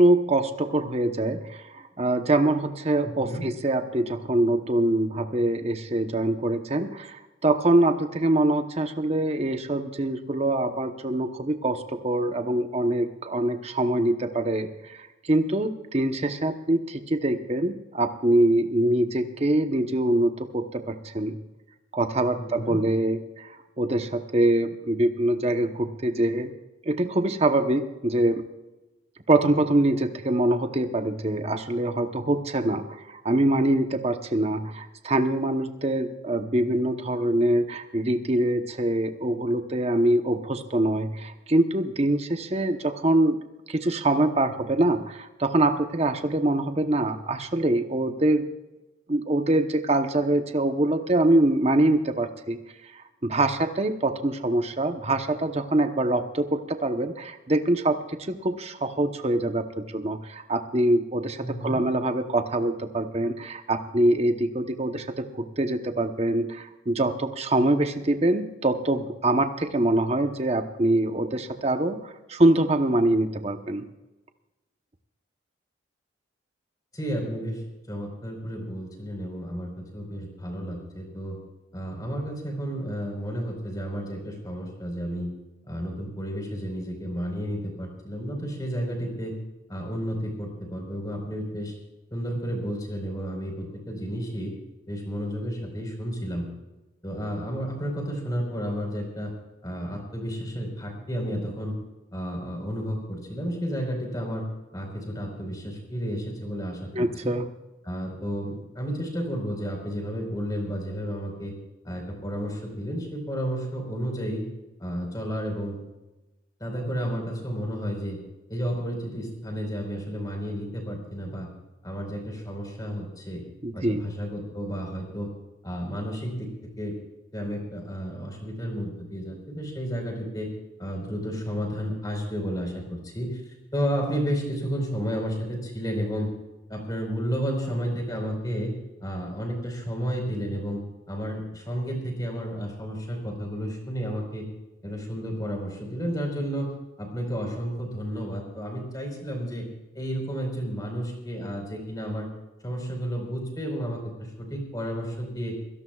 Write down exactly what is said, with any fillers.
একটু কষ্টকর হয়ে যায়। আ যেমন হচ্ছে অফিসে আপনি যখন নতুনভাবে এসে জয়েন করেছেন, তখন আপনার থেকে মনে হচ্ছে আসলে এইসব জিনিসগুলো আমার জন্য খুবই কষ্টকর এবং অনেক, অনেক সময় নিতে পারে। কিন্তু দিন শেষে আপনি ঠিকই দেখবেন আপনি নিজেকে নিজে উন্নত করতে পারছেন। কথাবার্তা বলে, ওদের সাথে বিভিন্ন জায়গায় ঘুরতে যেয়ে। এটা খুবই স্বাভাবিক যে ১ম, ১ম নিজের থেকে মনে হতেই পারে যে আসলে হয়তো হচ্ছে না। আমি মানিয়ে নিতে পারছি না। স্থানীয় মানুষদের আ বিভিন্ন ধরনের রীতি রয়েছে, ওগুলোতে আমি অভ্যস্ত নই। কিন্তু দিন শেষে যখন কিছু সময় পার হবে না? তখন আপনার থেকে আসলে মনে হবে না, আসলেই ওদের উ ওদের যে কালচার রয়েছে ওগুলোতে আমি মানিয়ে নিতে পারছি। ভাষাটাই ১ম সমস্যা। ভাষাটা যখন একবার রপ্ত করতে পারবেন, দেখবেন সবকিছু খুব সহজ হয়ে যাবে আপনার জন্য। আপনি ওদের সাথে খোলামেলাভাবে কথা বলতে পারবেন। আপনি এদিক ওদিক ওদের সাথে ঘুরতে যেতে পারবেন। যত সময় বেশি দিবেন, তত আমার থেকে মনে হয় যে আপনি ওদের সাথে আরো সুন্দরভাবে মানিয়ে নিতে পারবেন। জি, আপনি বেশ চমৎকার করে বলছিলেন এবং আমার কাছেও বেশ ভালো লাগছে। তো আ আমার কাছে এখন আ মনে হচ্ছে যে আমার যে একটা সমস্যা যে আমি আ নতুন পরিবেশে যে নিজেকে মানিয়ে নিতে পারছিলাম না, তো সে জায়গাটিতে আ উন্নতি করতে পারবো এবং আপনি বেশ সুন্দর করে বলছিলেন এবং আমি প্রত্যেকটা জিনিসই বেশ মনোযোগের সাথেই শুনছিলাম। তো আ আমার আপনার কথা শোনার পর আমার যে একটা আ আত্মবিশ্বাসের ঘাটতি আমি এতক্ষণ আ আ অনুভব করছিলাম, সেই জায়গাটিতে আমার আ কিছুটা আত্মবিশ্বাস ফিরে এসেছে বলে আশা করছি। আচ্ছা, আ তো আমি চেষ্টা করব যে আপনি যেভাবে বললেন বা যেভাবে আমাকে আ একটা পরামর্শ দিলেন, সেই পরামর্শ অনুযায়ী আ চলার এবং তাতে করে আমার কাছেও মনে হয় যে, এই যে অপরিচিত স্থানে যে আমি আসলে মানিয়ে নিতে পারছি না বা আমার যে একটা সমস্যা হচ্ছে, জি, হয়তো ভাষাগত বা হয়তো আ মানসিক দিক থেকে যে আমি একটা আ অসুবিধার মধ্য দিয়ে যাচ্ছি, তো সেই জায়গাটিতে আ দ্রুত সমাধান আসবে বলে আশা করছি। তো আপনি বেশ কিছুক্ষণ সময় আমার সাথে ছিলেন এবং আপনার মূল্যবান সময় থেকে আমাকে আ অনেকটা সময় দিলেন এবং আমার সঙ্গে থেকে আমার আ সমস্যার কথাগুলো শুনে আমাকে একটা সুন্দর পরামর্শ দিলেন, যার জন্য আপনাকে অসংখ্য ধন্যবাদ। তো আমি চাইছিলাম যে এইরকম একজন মানুষকে আ যে কিনা আমার সমস্যাগুলো বুঝবে এবং আমাকে একটা সঠিক পরামর্শ দিয়ে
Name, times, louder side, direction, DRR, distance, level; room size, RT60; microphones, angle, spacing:
voice 1, 0.0-21.4 21.9-26.5 26.8-28.4 29.3-43.4 43.7-48.5 49.1-52.6 52.9-73.9 106.9-107.5 123.6-124.1, right 1 dB, 30° right, 7 dB, 0.9 m, -24 dB
voice 2, 3.0-3.4 22.4-22.8 61.4-61.8 76.9-77.6 77.9-81.4 81.7-85.3 85.7-89.3 89.7-91.7 92.1-94.5 94.9-96.5 97.0-99.3 99.6-101.8 102.1-104.4 104.7-107.3 107.8-111.5 111.8-114.4 114.8-115.8 116.6-118.2 118.5-121.5 121.8-123.4 123.7-125.3 125.6-126.5 126.8-127.0 127.3-130.5 130.8-133.4 133.7-136.3 136.7-138.7 139.0-140.8 141.1-144.4 144.8-146.7 147.0-149.6 149.9-152.3 152.6-155.6, equal, 20° left, 1 dB, 4.4 m, -32 dB
24.5 x 17.0 x 2.4 m, 1.0 s
head